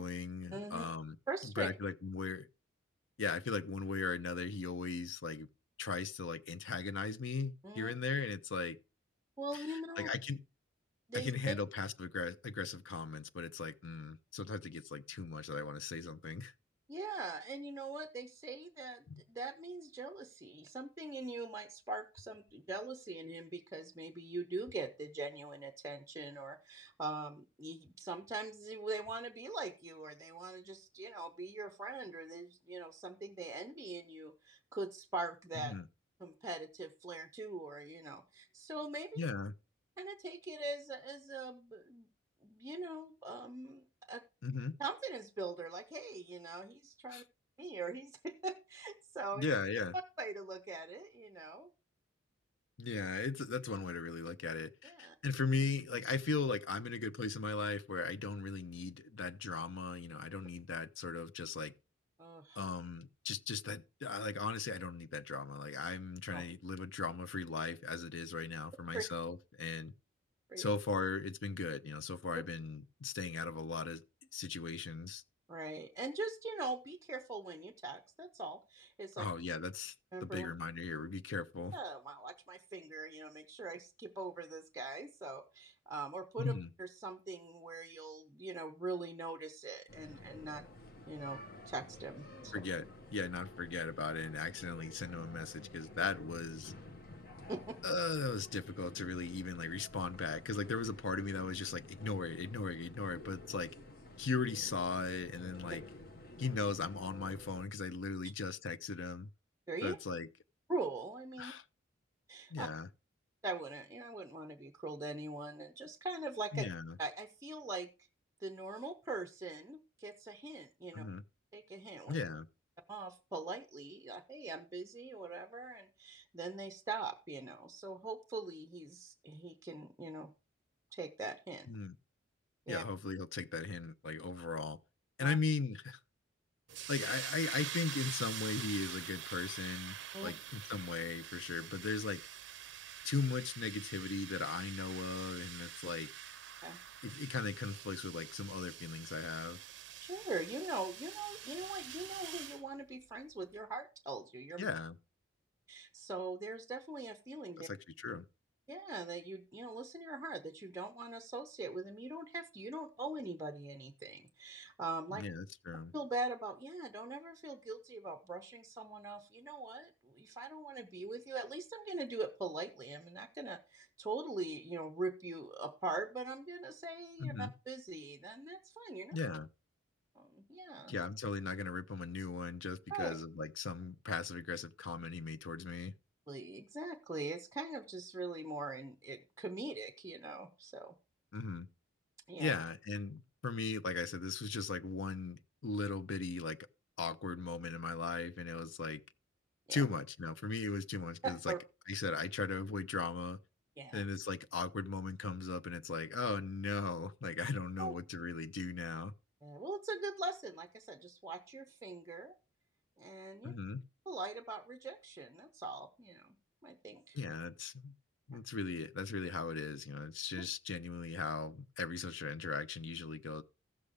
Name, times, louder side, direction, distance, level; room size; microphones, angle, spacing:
voice 1, 0.0-1.2 1.6-2.5 3.2-5.5 5.8-8.8 10.0-10.4 11.1-16.5 19.1-19.2 35.6-35.8 39.2-39.5 44.4-44.7 47.1-47.2 49.3-49.9 52.8-61.7 62.6-69.9 70.6-74.0 74.3-75.2 79.2-79.9 80.2-81.7 86.4-86.7 92.5-92.8 93.1-96.7 97.8-103.7 104.2-105.8 106.4-109.3 109.8-110.3 111.4-111.6 112.5-112.9 116.5-117.0 120.9-121.2 122.1-122.5 131.7-132.0 132.7-134.8 135.2-136.0 136.9-140.0 140.2-142.2 143.0-146.1 147.0-149.6 154.6-155.0 157.6-158.2 165.1-165.9 177.2-177.5 179.1-179.5 180.9-185.9 191.3-191.7 192.4-196.6 197.0-199.0 199.7-201.5 201.9-203.4 203.9-209.1 213.4-213.8 217.1-217.9 218.3-223.4, left 4 dB, 70° left, 0.6 m, -38 dB
voice 2, 0.5-0.9 1.3-1.7 7.6-7.9 9.4-10.1 11.1-11.5 16.9-35.7 36.2-39.2 40.0-42.1 42.4-44.2 44.8-47.2 47.6-49.5 50.2-51.7 54.8-55.1 62.2-62.6 66.3-66.4 68.9-69.0 70.5-70.7 75.5-79.3 80.1-80.5 81.7-86.5 86.8-90.6 91.1-91.4 91.7-92.5 97.5-97.8 109.7-110.0 110.7-111.5 112.3-112.7 113.4-116.7 117.0-117.9 118.4-121.0 121.5-122.2 122.9-130.3 130.9-131.7 132.7-132.8 135.2-135.4 140.1-140.3 146.6-146.8 150.0-154.7 155.7-157.7 158.7-165.2 165.9-179.2 180.1-180.9 182.9-183.1 186.3-190.9 192.3-192.5 199.7-199.8 201.2-201.6 203.8-204.0 207.8-207.9 209.4-212.3 213.0-213.5 214.1-216.3 216.6-217.2, right 3 dB, 15° right, 0.6 m, -42 dB
sound 1, 89.9-107.7, left 1 dB, 50° left, 1.1 m, -52 dB
Letting Air Out Of Balloon, 136.7-152.6, right 11 dB, 60° right, 0.5 m, -46 dB
14.5 x 6.6 x 3.5 m
head